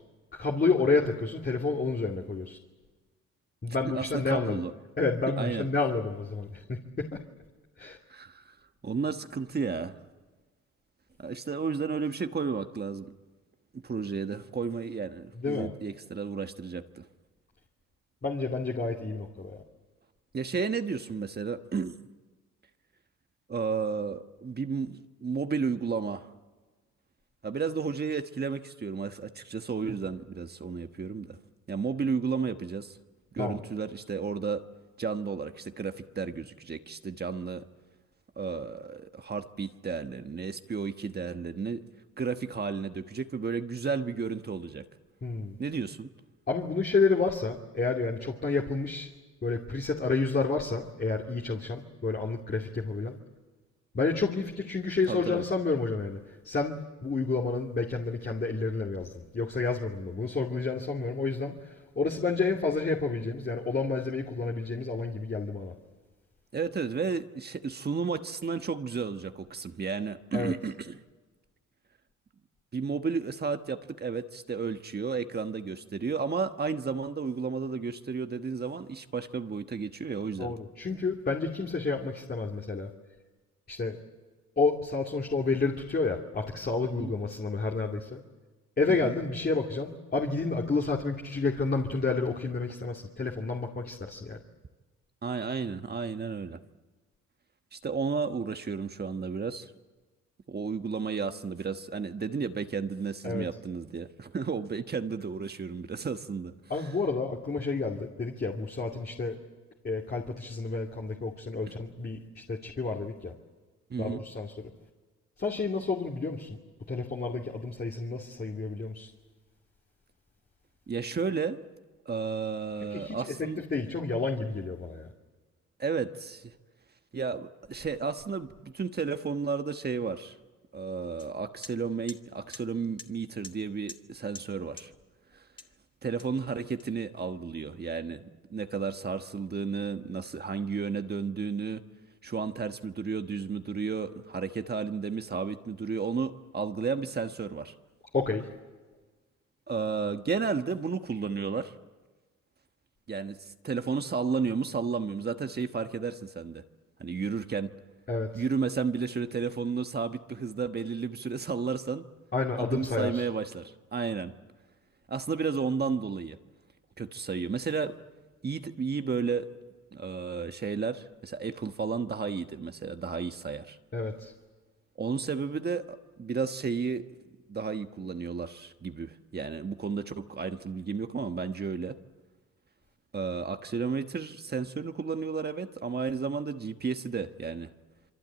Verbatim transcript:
Kabloyu oraya takıyorsun, telefonu onun üzerine koyuyorsun. Ben bu işten ne anladım? Evet, ben bu işten ne anladım o zaman? Onlar sıkıntı ya. İşte o yüzden öyle bir şey koymamak lazım projeye de. Koymayı yani Değil mi? bizi ekstra uğraştıracaktı. Bence bence gayet iyi bir noktada ya. Ya şeye ne diyorsun mesela? Ee, bir mobil uygulama. Ya biraz da hocayı etkilemek istiyorum. Açıkçası o yüzden biraz onu yapıyorum da. Ya mobil uygulama yapacağız. Tamam. Görüntüler işte orada canlı olarak işte grafikler gözükecek. İşte canlı e, heartbeat değerlerini, S P O iki değerlerini grafik haline dökecek ve böyle güzel bir görüntü olacak. Hmm. Ne diyorsun? Abi bunun şeyleri varsa, eğer yani çoktan yapılmış böyle preset arayüzler varsa, eğer iyi çalışan, böyle anlık grafik yapabilen, bence çok iyi fikir, çünkü şeyi Tabii soracağını tabii. sanmıyorum hocam yani. Sen bu uygulamanın backend'ini kendi ellerinle mi yazdın? Yoksa yazmadın mı? Bunu sorgulayacağını sanmıyorum. O yüzden orası bence en fazla şey yapabileceğimiz, yani olan malzemeyi kullanabileceğimiz alan gibi geldi bana. Evet evet ve şey- sunum açısından çok güzel olacak o kısım. Yani Evet. bir mobil saat yaptık, evet, işte ölçüyor, ekranda gösteriyor ama aynı zamanda uygulamada da gösteriyor dediğin zaman iş başka bir boyuta geçiyor ya, o yüzden. Doğru. Çünkü bence kimse şey yapmak istemez mesela. İşte o saat sonuçta o verileri tutuyor ya, artık sağlık uygulamasında mı her neredeyse. Eve geldin bir şeye bakacaksın. Abi gideyim de akıllı saatimin küçücük ekranından bütün değerleri okuyayım demek istemezsin. Telefondan bakmak istersin yani. Ay- Aynen, aynen öyle. İşte ona uğraşıyorum şu anda biraz. O uygulamayı aslında biraz hani dedin ya backend'inde siz mi Evet. yaptınız diye. O backend'de de uğraşıyorum biraz aslında. Abi bu arada aklıma şey geldi. Dedik ya bu saatin işte e, kalp atış hızını ve kandaki oksijeni ölçen bir işte çipi var dedik ya. Hı Daha hı. doğrusu sensörü. Sen şeyin nasıl olduğunu biliyor musun? Bu telefonlardaki adım sayısının nasıl sayılıyor biliyor musun? Ya şöyle eee, Çünkü hiç aslında efektif değil. Çok yalan gibi geliyor bana ya. evet ya şey aslında bütün telefonlarda şey var. Eee akselome- akselerometer diye bir sensör var. Telefonun hareketini algılıyor. Yani ne kadar sarsıldığını, nasıl hangi yöne döndüğünü, şu an ters mi duruyor, düz mü duruyor, hareket halinde mi, sabit mi duruyor, onu algılayan bir sensör var. Okey. Ee, genelde bunu kullanıyorlar. Yani s- telefonu sallanıyor mu, sallanmıyor mu? Zaten şeyi fark edersin sen de. Hani yürürken Evet. yürümesen bile şöyle telefonunu sabit bir hızda belirli bir süre sallarsan Aynen adım adım sayar. saymaya başlar. Aynen. Aslında biraz ondan dolayı kötü sayıyor. Mesela iyi iyi böyle e, şeyler mesela Apple falan daha iyidir mesela daha iyi sayar. Evet. Onun sebebi de biraz şeyi daha iyi kullanıyorlar gibi. Yani bu konuda çok ayrıntılı bilgim yok ama bence öyle. E, akselerometre sensörünü kullanıyorlar, evet, ama aynı zamanda G P S'i de yani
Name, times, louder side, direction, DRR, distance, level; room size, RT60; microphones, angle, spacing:
voice 1, 0.3-2.6 3.6-4.6 5.0-7.2 7.8-8.0 15.4-15.7 18.2-19.6 33.4-33.6 45.2-45.6 46.5-49.1 49.4-53.2 53.9-65.7 70.3-70.5 80.4-82.9 83.7-84.0 84.6-88.2 88.8-94.4 103.2-103.5 106.7-109.3 109.8-113.3 114.0-114.5 115.4-116.5 116.9-119.1 122.9-125.1 148.1-148.5 158.1-158.4 162.3-163.3 173.9-174.3, left 4 dB, 35° left, -1 dB, 2.7 m, -30 dB
voice 2, 3.7-4.7 5.4-5.7 8.1-8.5 8.8-10.0 11.2-13.1 13.8-17.1 20.3-21.9 23.5-26.3 27.4-31.4 31.7-33.0 33.3-34.6 35.0-37.6 38.4-41.9 42.2-44.9 45.6-46.1 55.1-55.4 66.5-71.0 72.7-80.5 87.0-87.1 88.9-89.1 95.2-96.6 97.7-99.7 100.5-106.5 113.9-114.2 120.9-121.6 122.0-123.6 125.8-126.5 127.1-130.4 130.7-134.9 135.3-135.4 136.0-138.2 138.5-141.8 142.2-147.7 149.7-151.7 153.1-156.6 157.0-157.7 158.3-162.0 162.6-164.3 165.1-166.4 167.0-167.9 168.4-169.5 169.9-173.8 175.0-177.0 177.5-182.0 183.1-187.7, right 5 dB, 35° right, 8 dB, 1.3 m, -32 dB
sound 1, 131.2-131.3 131.6-131.7 132.1-132.2 132.5-132.6 133.0-133.1 133.4-133.5 133.9-134.0 134.3-134.5 134.8-134.9 135.6-135.8 136.2-137.2, left 3 dB, 15° left, 1.8 m, -45 dB
27.0 x 24.0 x 8.9 m, 1.3 s
cardioid pair, 90°, 30 cm